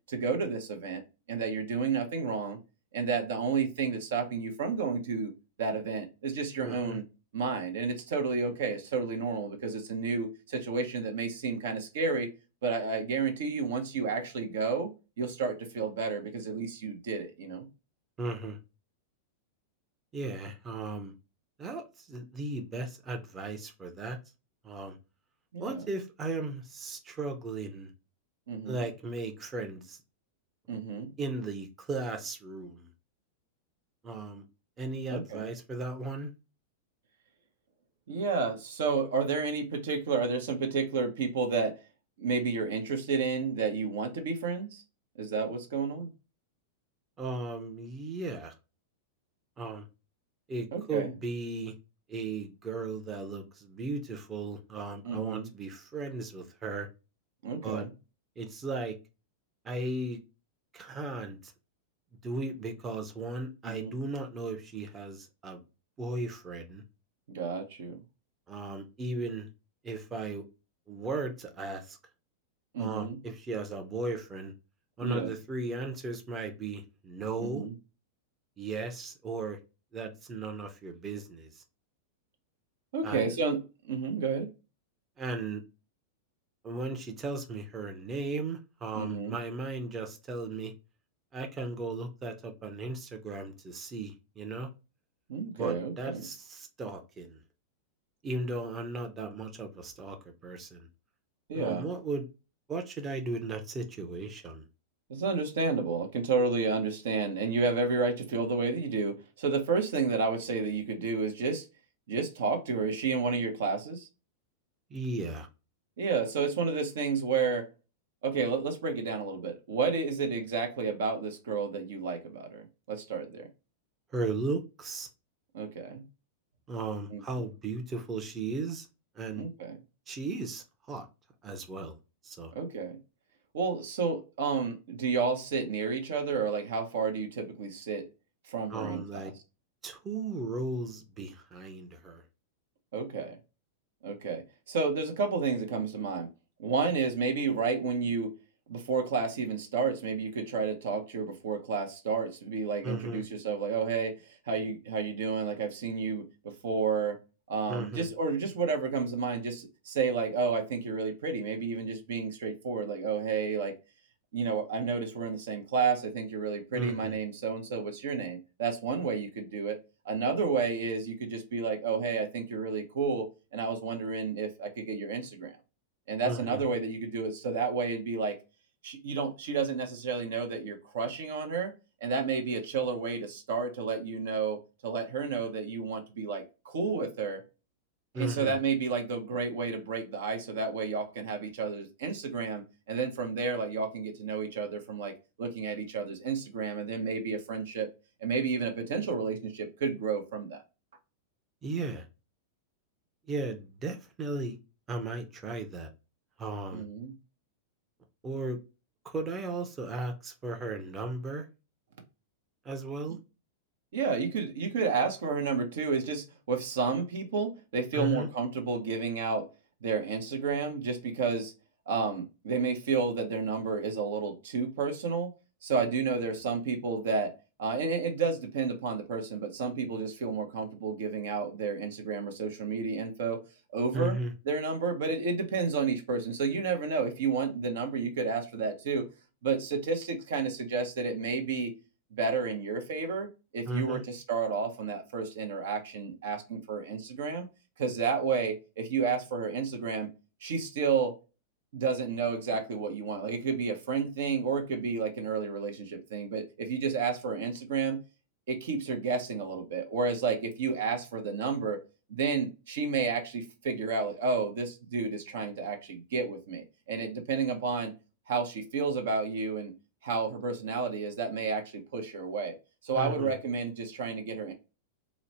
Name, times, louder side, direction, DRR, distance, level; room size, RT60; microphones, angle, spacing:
voice 1, 0.1-1.0 1.3-2.6 2.9-5.3 5.6-7.0 7.3-12.3 12.6-14.9 15.2-17.7 25.5-25.8 28.5-28.9 30.7-31.1 35.1-35.5 38.1-41.8 42.2-44.8 45.2-46.1 50.7-51.1 55.0-55.5 57.4-57.9 63.7-63.9 67.3-68.0 72.7-73.2 75.0-75.3 77.4-77.7 82.9-84.5 88.9-89.4 95.3-96.3 101.5-101.9 105.1-111.7 112.1-114.1 116.0-117.7 118.2-123.5 125.5-126.1 127.1-127.2 129.4-129.8 132.5-133.0 133.5-138.1 138.5-139.2 142.9-143.4 144.0-146.3 146.6-148.3 148.7-154.1 154.5-157.2 157.5-163.7 164.3-169.8 170.0-173.3 173.5-175.5 176.1-178.3 178.8-181.7 182.0-187.4 188.1-195.1 195.4-197.9 198.2-200.6 206.7-207.1 213.9-219.4 219.8-221.5 221.9-225.3 225.6-227.3 227.6-233.4 233.7-234.2 234.5-239.1 239.4-241.7 242.1-243.3 243.5-247.5 247.8-250.1 250.4-251.1 251.7-258.0 258.5-261.8 262.1-267.9 268.3-269.7 270.0-272.5 272.8-274.5, right 5 dB, 70° right, 5 dB, 0.6 m, -31 dB
voice 2, 6.6-7.0 18.2-18.6 20.1-21.1 21.6-24.2 24.6-25.0 25.6-27.9 28.7-30.0 31.2-32.9 34.0-34.4 34.8-36.3 47.2-48.5 49.6-49.8 50.5-51.7 52.1-56.9 57.6-57.8 58.4-58.9 59.6-60.2 60.7-61.5 62.2-65.6 66.0-66.8 68.5-69.5 69.8-70.4 70.9-72.0 72.8-74.5 75.0-77.6 78.6-79.6 79.9-81.6 83.0-83.3 85.2-85.6 86.6-90.7 91.3-94.7 95.6-97.4 98.2-100.9 101.5-102.3 102.7-104.6 114.9-115.5 124.1-125.1 126.7-128.9 129.1-129.4 130.1-131.1 131.4-132.0 132.2-132.5 138.7-139.3 139.8-142.2 152.8-153.2 157.7-158.1 166.7-167.1 176.2-176.6 188.1-188.6 201.6-202.1 203.3-204.6 204.9-205.9 206.4-206.8 208.2-208.6 209.0-211.5 212.6-213.2 217.9-218.3 233.9-234.3 243.7-244.0 272.9-273.3, right 3 dB, 25° right, 5 dB, 0.6 m, -36 dB
3.0 x 2.1 x 2.7 m, 0.29 s
hypercardioid pair, 100°, 0 cm